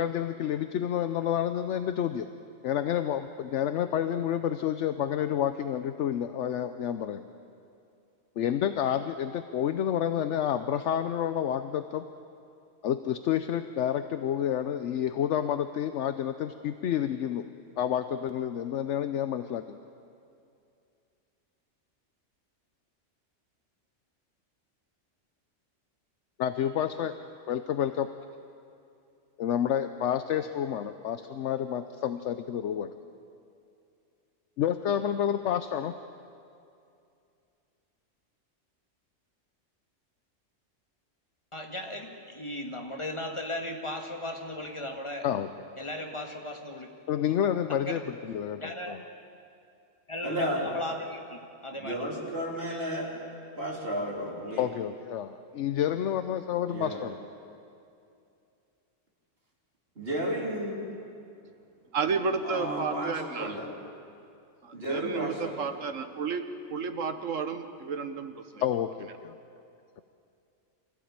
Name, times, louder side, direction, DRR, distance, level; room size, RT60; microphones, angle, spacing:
voice 1, 0.0-2.3 2.6-7.2 8.4-12.0 12.8-17.5 17.8-19.8 26.4-27.1 27.5-28.1 29.4-33.0 34.6-35.9 45.2-45.5 47.1-49.0 54.6-57.2 68.6-69.4, left 10 dB, 70° left, 10 dB, 1.0 m, -29 dB
voice 2, 41.5-45.3 45.8-46.9 47.9-48.0 48.6-49.0 50.1-52.0, left 1 dB, 25° left, 2 dB, 1.9 m, -36 dB
voice 3, 50.2-50.7 51.7-53.1 53.6-54.7 56.7-57.0 60.0-60.8 62.4-63.7 64.7-65.7, equal, 50° right, -2 dB, 3.7 m, -33 dB
voice 4, 61.9-63.6 64.6-66.4 66.7-68.6, right 5 dB, 80° right, 9 dB, 1.5 m, -32 dB
25.0 x 15.0 x 8.7 m, 2.6 s
omnidirectional pair, 1.3 m